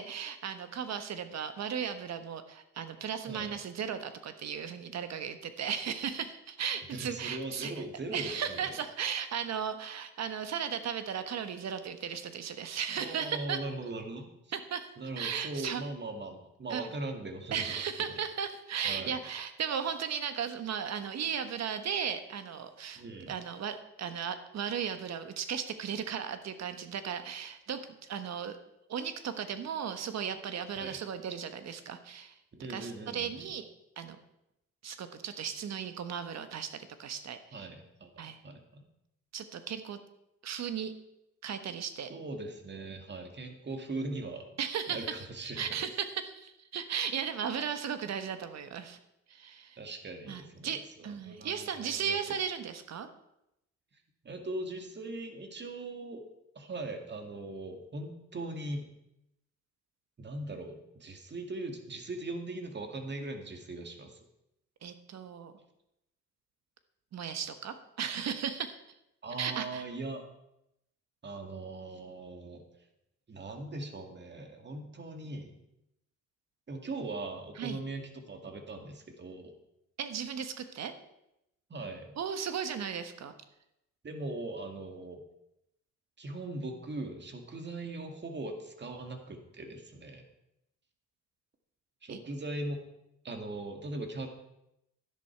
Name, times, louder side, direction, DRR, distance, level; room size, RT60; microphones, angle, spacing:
voice 1, 0.0-7.8 8.1-13.6 14.5-15.8 16.7-16.9 17.5-28.6 28.9-32.3 32.7-33.6 34.0-34.2 34.8-37.7 38.2-38.4 39.3-40.0 40.4-40.9 41.4-42.1 44.6-45.3 45.5-49.0 49.3-49.8 50.3-53.1 64.8-65.5 67.1-68.8 69.4-69.8 77.6-77.8 80.0-80.9 82.1-83.3 92.1-92.2, right 7 dB, 60° right, 10 dB, 1.3 m, -36 dB
voice 2, 6.9-8.8 13.0-14.3 15.0-17.6 18.1-18.2 18.8-19.2 23.0-23.3 30.8-31.0 32.5-33.5 37.5-38.8 42.1-44.5 44.9-45.8 49.8-50.7 51.0-52.3 54.2-56.2 56.6-58.8 60.2-64.2 69.2-70.2 71.2-72.6 73.3-75.6 76.7-79.5 81.7-82.2 84.0-85.2 86.2-90.2 92.0-92.8 93.2-94.3, right 2 dB, 35° right, 5 dB, 2.2 m, -40 dB
12.0 x 10.5 x 4.6 m, 0.84 s
cardioid pair, 90°, 30 cm